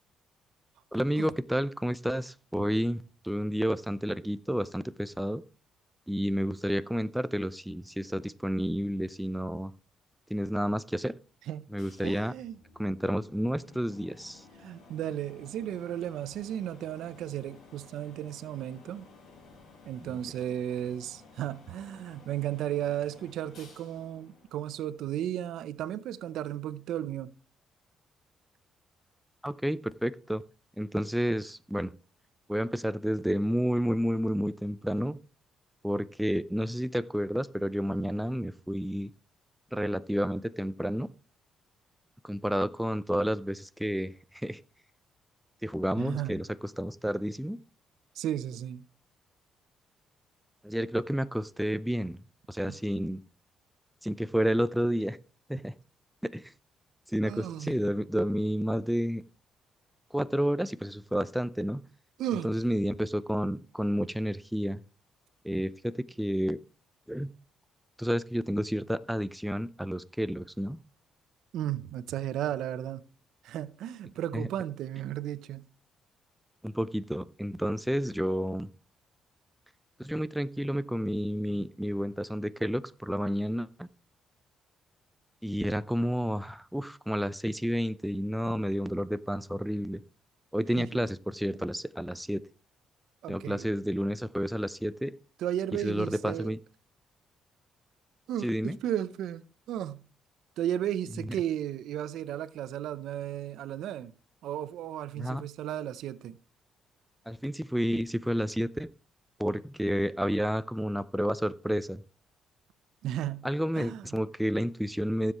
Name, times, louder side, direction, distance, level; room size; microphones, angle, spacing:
voice 1, 0.9-5.4 6.1-9.7 10.3-11.1 11.7-12.3 12.8-14.4 20.0-20.1 29.4-30.4 30.8-31.9 32.5-35.2 35.8-39.1 39.7-41.1 42.2-44.6 45.6-46.5 46.8-47.6 50.6-52.2 52.5-53.2 54.0-55.2 55.5-55.7 56.2-56.5 57.1-59.2 60.1-61.8 62.4-64.8 65.4-66.6 67.1-67.3 68.0-70.8 74.3-74.5 76.6-78.7 80.0-83.9 85.4-90.0 90.5-92.4 93.3-95.1 95.8-96.6 98.4-98.8 105.2-105.4 107.3-108.9 109.4-112.0 113.4-115.3, equal, 5° right, 0.5 m, -30 dB
sound 1, 11.8-25.3, left 3 dB, 65° left, 4.9 m, -55 dB
voice 2, 12.0-12.6 14.6-19.1 19.8-27.3 46.0-46.4 48.1-48.8 52.7-52.8 57.2-57.8 62.2-62.5 71.5-73.0 73.4-75.7 90.8-90.9 93.2-93.7 95.4-96.5 98.3-100.1 100.6-104.1 104.4-106.4 113.0-113.5 113.8-114.1, right 11 dB, 80° right, 0.6 m, -34 dB
16.0 x 7.6 x 3.0 m
cardioid pair, 90°, 0 cm